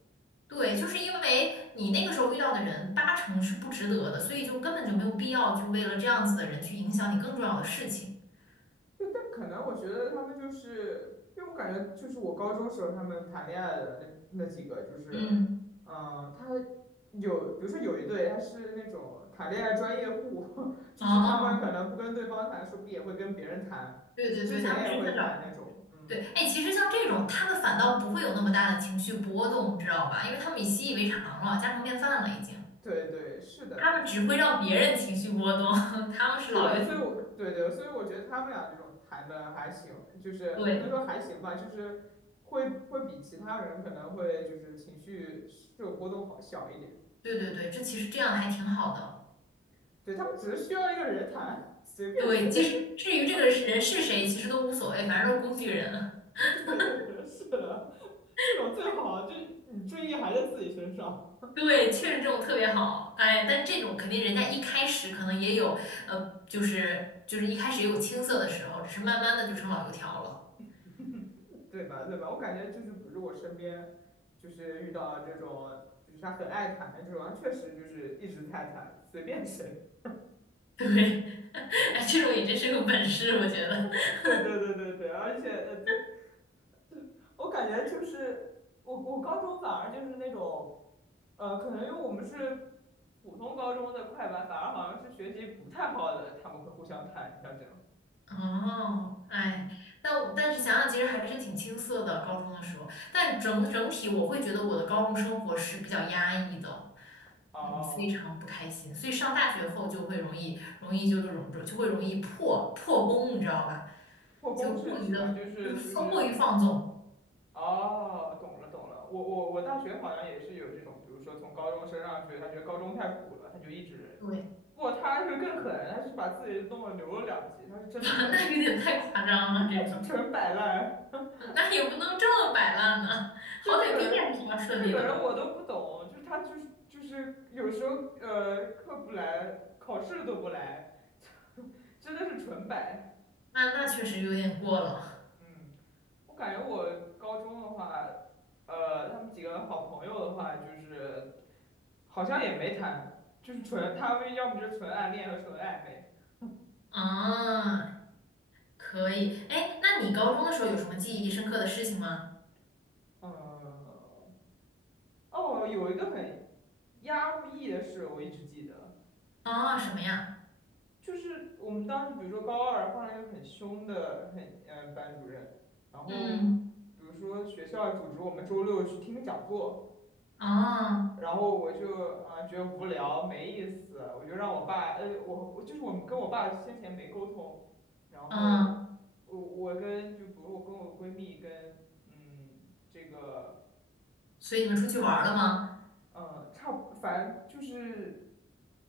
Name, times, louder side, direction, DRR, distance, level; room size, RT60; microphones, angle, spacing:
voice 1, 0.5-8.1 15.1-15.5 21.0-21.6 24.2-25.4 26.1-32.7 33.8-36.8 40.5-40.8 47.2-49.1 52.2-56.1 56.3-56.9 58.4-58.5 61.6-70.4 80.8-84.4 85.9-86.0 98.3-107.2 107.6-113.8 114.6-115.3 115.6-116.8 124.2-124.4 128.0-129.9 131.4-135.0 143.5-145.2 156.9-157.9 158.8-162.2 169.4-170.3 176.1-176.5 180.4-181.1 188.3-188.7 194.4-195.7, left 2 dB, 70° left, 0 dB, 0.7 m, -29 dB
voice 2, 9.0-11.1 11.4-15.3 15.9-16.6 17.1-23.9 24.3-26.2 32.8-33.9 34.2-34.3 36.5-42.0 42.4-46.9 50.1-51.6 52.0-52.8 54.8-54.9 56.7-58.1 58.5-61.2 61.4-61.5 71.0-73.8 74.4-75.8 76.1-79.7 80.0-80.1 84.2-86.0 86.9-87.0 87.4-88.5 88.8-90.7 91.4-92.6 93.2-97.8 99.4-99.6 107.5-108.1 114.4-116.2 117.5-124.2 124.8-128.4 129.7-131.5 133.6-134.2 134.8-136.6 136.9-140.8 141.2-141.7 142.0-143.0 145.4-145.7 146.4-148.2 148.7-151.2 152.1-153.1 153.4-156.0 156.4-156.5 163.2-164.3 165.3-166.3 166.9-168.9 171.0-175.5 175.9-176.4 177.0-179.8 181.2-187.5 188.1-188.7 189.3-191.8 192.1-192.5 192.9-193.5 196.1-198.2, equal, ahead, -5 dB, 0.7 m, -36 dB
4.1 x 2.1 x 2.8 m, 0.76 s
head